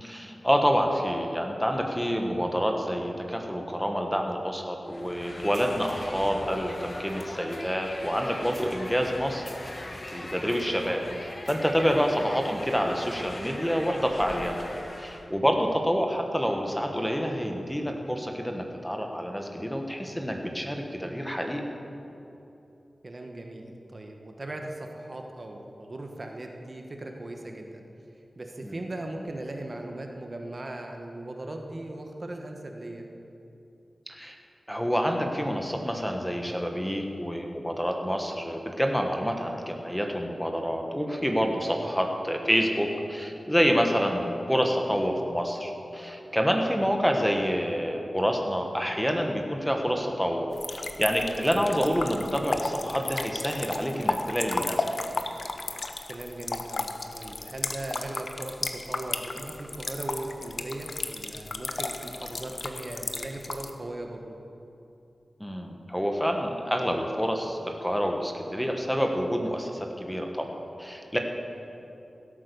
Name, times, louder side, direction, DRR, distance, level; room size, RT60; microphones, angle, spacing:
voice 1, 0.0-9.5 10.1-14.5 15.0-21.6 28.6-28.7 34.1-34.3 34.7-54.8 65.4-71.2, equal, 5° left, 3 dB, 1.4 m, -27 dB
sound 1, 4.9-15.3, left 1 dB, 35° left, 1.5 m, -40 dB
voice 2, 11.8-12.2 23.0-27.8 28.4-33.1 41.8-42.0 51.4-51.6 56.1-64.4, right 1 dB, 45° right, 3 dB, 1.3 m, -38 dB
sound 2, 50.5-63.7, left 3 dB, 60° left, 0.9 m, -33 dB
16.5 x 8.7 x 7.0 m, 2.8 s
wide cardioid pair, 80°, 0 cm